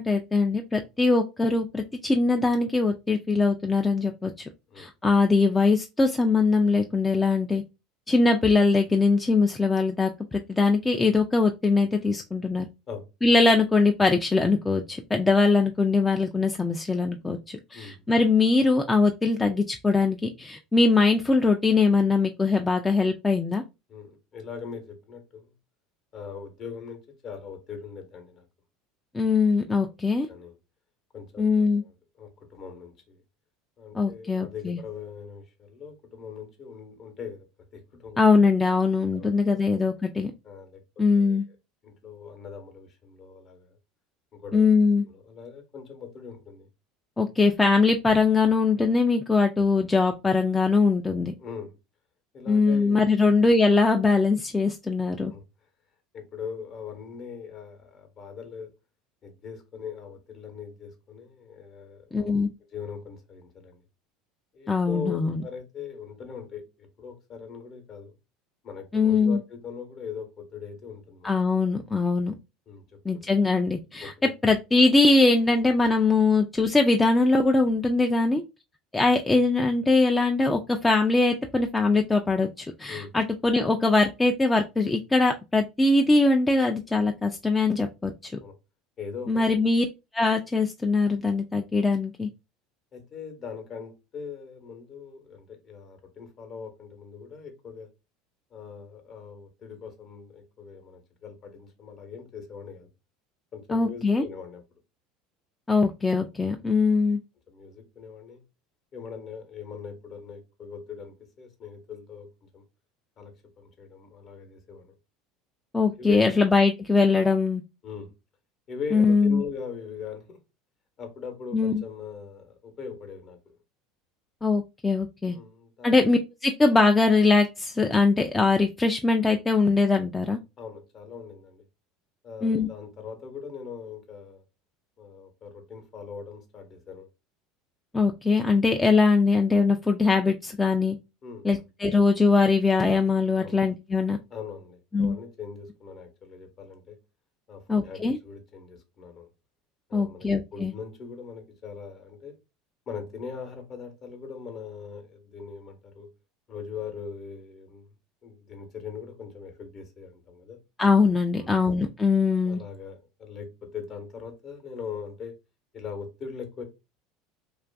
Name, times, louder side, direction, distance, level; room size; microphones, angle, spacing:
voice 1, 0.0-4.5 4.8-7.6 8.1-12.7 13.2-23.6 29.1-30.3 31.4-31.8 33.9-34.8 38.2-40.3 41.0-41.5 44.5-45.0 47.2-51.3 52.5-55.3 62.1-62.5 64.7-65.4 68.9-69.4 71.2-72.3 73.1-78.4 78.9-88.3 89.3-89.8 90.1-92.3 103.7-104.2 105.7-107.2 115.7-117.6 118.9-119.4 121.5-121.8 124.4-125.4 125.8-130.4 132.4-132.7 137.9-141.0 141.4-144.2 144.9-145.2 147.7-148.2 149.9-150.7 160.8-162.6, left 3 dB, 15° left, 0.3 m, -22 dB
voice 2, 23.9-25.5 26.1-28.5 30.3-30.6 31.1-33.2 33.8-37.5 37.7-38.5 39.1-39.8 40.4-40.8 41.2-41.4 41.8-43.8 44.3-44.7 45.0-46.7 51.4-51.7 52.3-53.0 55.3-55.4 56.1-58.7 59.2-62.4 62.7-63.8 64.5-68.1 68.6-71.4 72.7-73.2 74.0-74.3 82.9-83.2 88.4-88.6 89.0-89.6 92.9-97.9 98.5-102.9 103.5-104.6 107.5-108.4 108.9-112.6 113.2-115.0 116.0-116.3 117.8-118.1 118.7-120.4 121.0-123.6 125.3-126.0 130.6-131.6 132.2-134.4 135.0-137.1 141.2-141.6 143.4-143.6 144.3-147.0 147.5-149.3 149.9-152.4 152.9-156.1 156.5-157.9 158.2-160.6 161.4-161.6 162.4-165.3 165.7-166.6, left 6 dB, 45° left, 0.8 m, -41 dB
2.5 x 2.4 x 2.2 m
hypercardioid pair, 75°, 0 cm